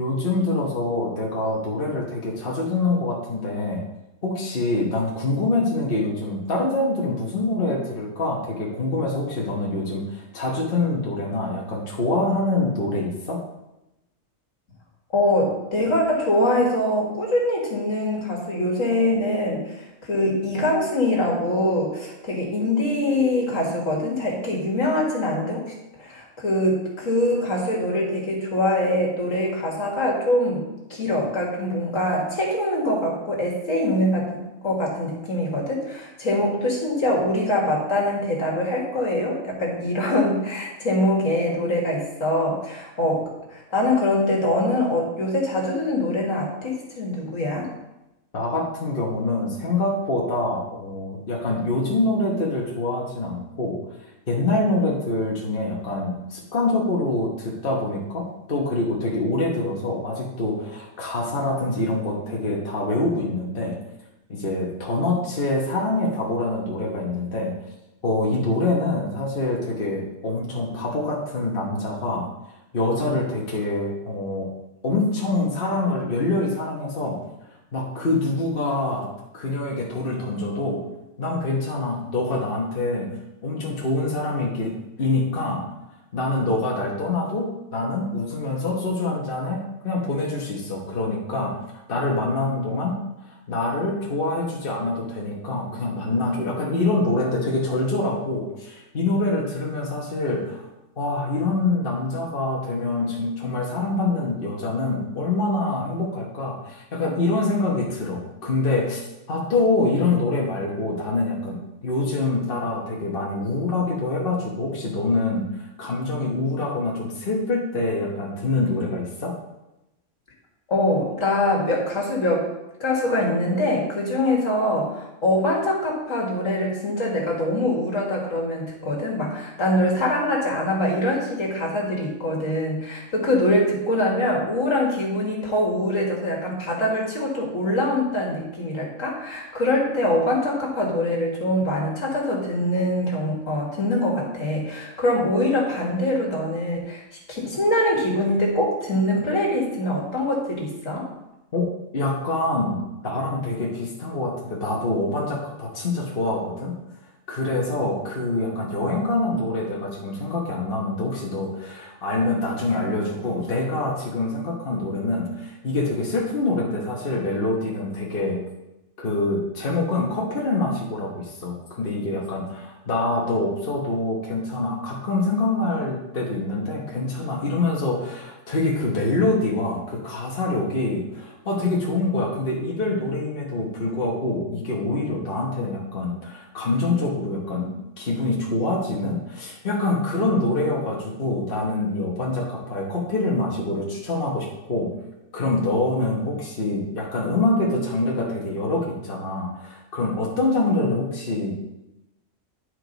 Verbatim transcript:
요즘 들어서 내가 노래를 되게 자주 듣는 것 같은데, 혹시 난 궁금해지는 게 요즘 다른 사람들은 무슨 노래 들을까? 되게 궁금해서 혹시 너는 요즘 자주 듣는 노래나 약간 좋아하는 노래 있어? 어, 내가 좋아해서 꾸준히 듣는 가수 요새는 그 이강승이라고 되게 인디 가수거든. 잘 이렇게 유명하진 않은데 혹시 그, 그 가수의 노래를 되게 좋아해. 노래 가사가 좀 길어. 그러니까 좀 뭔가 책 읽는 것 같고 에세이 읽는 것 것 같은 느낌이거든. 제목도 심지어 우리가 맞다는 대답을 할 거예요. 약간 이런 제목의 노래가 있어. 어, 나는 그런데 너는 어, 요새 자주 듣는 노래나 아티스트는 누구야? 나 같은 경우는 생각보다 어, 약간 요즘 노래들을 좋아하진 않고 옛날 노래들 중에 약간 습관적으로 듣다 보니까 또 그리고 되게 오래 들어서 아직도 가사라든지 이런 거 되게 다 외우고 있는데 이제 더너츠의 사랑의 바보라는 노래가 있는데 어, 이 노래는 사실 되게 엄청 바보 같은 남자가 여자를 되게 어, 엄청 사랑을 열렬히 사랑해서 막 그 누구가 그녀에게 돌을 던져도 난 괜찮아. 너가 나한테 엄청 좋은 사람이니까 나는 너가 날 떠나도 나는 웃으면서 소주 한 잔에 그냥 보내줄 수 있어. 그러니까 나를 만나는 동안 나를 좋아해주지 않아도 되니까 그냥 만나줘. 약간 이런 노래인데 되게 절절하고 이 노래를 들으면 사실 와, 이런 남자가 되면 지금 정말 사랑받는 여자는 얼마나 행복할까? 약간 이런 생각이 들어. 근데, 아, 또 이런 노래 말고 나는 약간 요즘 따라 되게 많이 우울하기도 해가지고 혹시 너는 감정이 우울하거나 좀 슬플 때 약간 듣는 노래가 있어? 어, 나 몇, 가수 몇 가수가 있는데 그 중에서 어반자카파 노래를 진짜 내가 너무 우울하다 그러면 듣거든. 막 난 너를 사랑하지 않아 막 이런 식의 가사들이 있거든. 그 그 노래를 듣고 나면 우울한 기분이 더 우울해져서 약간 바닥을 치고 좀 올라온다는 느낌이랄까? 그럴 때 어반자카파 노래를 좀 많이 찾아서 듣는 경, 어, 듣는 것 같아. 그럼 오히려 반대로 너는 기- 신나는 기분일 때 꼭 듣는 플레이리스트는 어떤 것들이 있어? 어? 약간 나랑 되게 비슷한 것 같은데 나도 오반자카파 진짜 좋아하거든? 그래서 그 약간 여행 가는 노래 내가 지금 생각이 안 나는데 혹시 너 알면 나중에 알려주고 내가 지금 생각한 노래는 이게 되게 슬픈 노래인데 사실 멜로디는 되게 그 제목은 커피를 마시고라고 있어. 근데 이게 약간 나 너 없어도 괜찮아. 가끔 생각날 때도 있는데 괜찮아. 이러면서 되게 그 멜로디와 그 가사력이 아, 되게 좋은 거야. 근데 이별 노래임에도 불구하고 이게 오히려 나한테는 약간 감정적으로 약간 기분이 좋아지는 약간 그런 노래여가지고 나는 이 어반자카파의 커피를 마시고를 추천하고 싶고 그럼 너는 혹시 약간 음악에도 장르가 되게 여러 개 있잖아. 그럼 어떤 장르를 혹시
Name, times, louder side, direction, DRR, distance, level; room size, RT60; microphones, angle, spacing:
voice 1, 0.0-3.8 4.2-13.4 48.3-53.8 54.3-63.7 64.3-67.5 68.0-72.3 72.7-74.5 74.8-77.2 77.7-80.8 81.2-83.1 83.4-85.6 86.1-91.6 91.9-93.0 93.3-100.6 101.0-109.0 109.3-119.3 151.5-156.8 157.3-168.4 169.0-194.9 195.3-201.5, left 2 dB, 45° left, -3 dB, 1.4 m, -25 dB
voice 2, 15.1-30.6 30.9-47.7 120.7-122.5 122.8-147.0 147.3-151.1, left 1 dB, 65° left, -2 dB, 2.2 m, -23 dB
10.5 x 4.8 x 4.0 m, 0.94 s
omnidirectional pair, 1.4 m